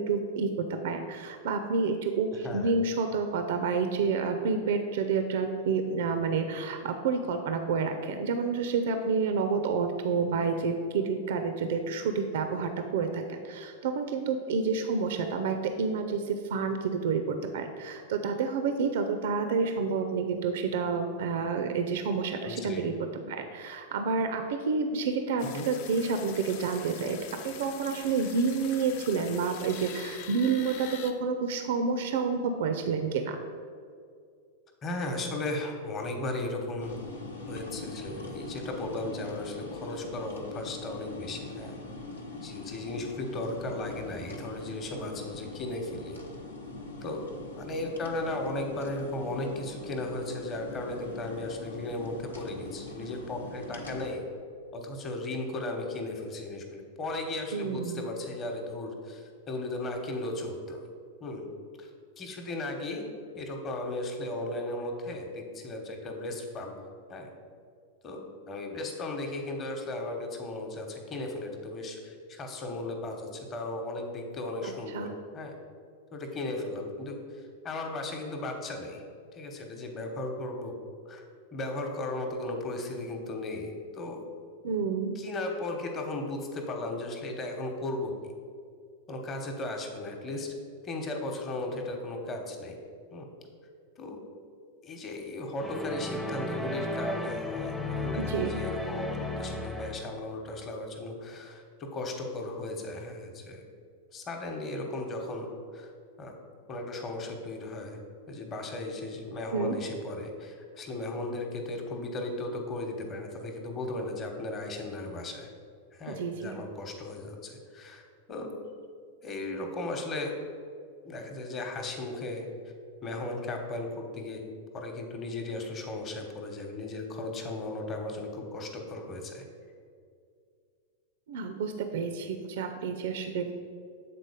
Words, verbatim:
একটু ই করতে পারেন বা আপনি একটু হ্যাঁ। অগ্রিম সতর্কতা বা এই যে আ প্রিপেইড যদি একটা আপনি আ মানে আ পরিকল্পনা করে রাখেন। যেমন হচ্ছে সেটা আপনি নগদ অর্থ বা এই যে ক্রেডিট কার্ডের যদি একটু সঠিক ব্যবহারটা করে থাকেন, তখন কিন্তু এই যে সমস্যাটা বা একটা ইমার্জেন্সি ফান্ড কিন্তু তৈরি করতে পারেন। তো তাতে হবে কি যত তাড়াতাড়ি সম্ভব আপনি কিন্তু সেটা আ এই যে সমস্যাটা সেখান জি। থেকে করতে পারেন। আবার আপনি কি সেক্ষেত্রে আরেকটা জিনিস আপনার থেকে জানতে চাই। আপনি কখনো আসলে ঋণ নিয়েছিলেন বা এই যে ঋণ মেটাতে কখনো কোনো সমস্যা অনুভব করেছিলেন কিনা? হ্যাঁ, আসলে অনেকবারই এরকম হয়েছে যে এই যেটা বললাম যে আমার আসলে খরচ করার অভ্যাসটা অনেক বেশি, হ্যাঁ? যে, যে জিনিসগুলি দরকার লাগে না এই ধরনের জিনিসও মাঝে, মাঝে কিনে ফেলি। তো মানে এর কারণে না অনেকবার এরকম অনেক কিছু কেনা হয়েছে যার কারণে কিন্তু আমি আসলে ঋণের মধ্যে পড়ে গেছি। নিজের পকেটে টাকা নেই অথচ ঋণ করে আমি কিনে ফেলছি জিনিসগুলো। পরে গিয়ে আসলে হুম, বুঝতে পারছি যে আরে ধুর এগুলি তো না কিনলেও চলত। হুম? কিছুদিন আগেই এরকম আমি আসলে অনলাইনের মধ্যে দেখছিলাম যে একটা ব্রেস্ট পাম্প, হ্যাঁ? তো আমি ব্রেস্ট পাম্প দেখে কিন্তু আসলে আমার কাছে মনে হচ্ছে আচ্ছা কিনে ফেলি। এটা তো বেশ সাশ্রয় মূল্যে পাওয়া যাচ্ছে। তাও অনেক দেখতেও অনেক আচ্ছা। সুন্দর, হ্যাঁ? তো ওটা কিনে ফেললাম। কিন্তু আমার বাসায় কিন্তু বাচ্চা নেই। ঠিক আছে? এটা যে ব্যবহার করব, ব্যবহার করার মতো কোনো পরিস্থিতি কিন্তু নেই। তো হুম, কিনার পর কি তখন বুঝতে পারলাম যে আসলে এটা এখন করব কি? কোন কাজে তো আসবে না। এট লিস্ট তিন চার বছরের মধ্যে এটার কোন কাজ নেই। হুম? তো এই যে এই হঠকারী সিদ্ধান্তগুলির কারণে হ্যাঁ, তখন দেখা জি। যায় যে এরকম অপ্রত্যাশিত ব্যয় সামলানোটা আসলে আমার জন্য একটু কষ্টকর হয়ে যায়। হ্যাঁ? যে সাডেনলি এরকম যখন আ কোন একটা সমস্যা তৈরি হয়, এই যে বাসায় এসে যে হুম, মেহমান এসে পড়ে, আসলে মেহমানদেরকে তো এরকম বিতাড়িত তো করে দিতে পারি না। তাদেরকে তো বলতে পারি না যে আপনারা আইসেন না আর বাসায়। হ্যাঁ? জি, যে জি। আমার কষ্ট হয়ে যাচ্ছে। তো এইরকম আসলে দেখা যায় যে হাসি মুখে মেহমানকে আপ্যায়ন করতে গিয়ে পরে কিন্তু নিজেরই আসলে সমস্যায় পড়ে যাবে। নিজের খরচ সামলানোটা আমার জন্য খুব কষ্টকর হয়ে যায়। না বুঝতে পেরেছি যে আপনি যে আসলে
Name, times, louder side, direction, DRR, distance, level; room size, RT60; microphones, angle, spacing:
voice 1, 0.0-22.9 23.3-27.2 27.4-33.4 57.5-58.0 74.6-75.1 84.6-85.1 98.2-98.6 109.5-109.8 116.1-116.6 131.3-133.6, right 5 dB, 60° right, 7 dB, 0.4 m, -29 dB
voice 2, 22.4-22.9 25.5-25.7 34.8-36.9 37.5-41.8 42.4-46.2 47.0-47.2 47.5-54.2 54.7-60.8 61.2-61.5 61.8-61.9 62.2-63.0 63.3-66.7 67.1-67.3 68.0-75.5 76.1-79.0 79.3-80.8 81.1-81.2 81.5-84.3 85.1-88.1 89.1-90.5 90.8-92.8 93.1-93.3 94.0-94.2 94.8-103.6 104.1-105.5 105.7-105.9 106.2-106.3 106.7-108.0 108.3-115.5 115.9-118.0 118.3-118.6 119.2-120.4 121.0-122.5 123.0-124.4 124.7-129.4, left 2 dB, 30° left, 2 dB, 1.0 m, -36 dB
sound 1, 25.4-31.1, left 8 dB, 55° left, 0.6 m, -44 dB
sound 2, 36.8-54.1, left 2 dB, 85° left, 0.8 m, -42 dB
sound 3, 95.6-100.2, left 2 dB, 5° left, 0.6 m, -34 dB
7.5 x 4.0 x 4.9 m, 2.2 s
figure-of-eight pair, 95°, 0 cm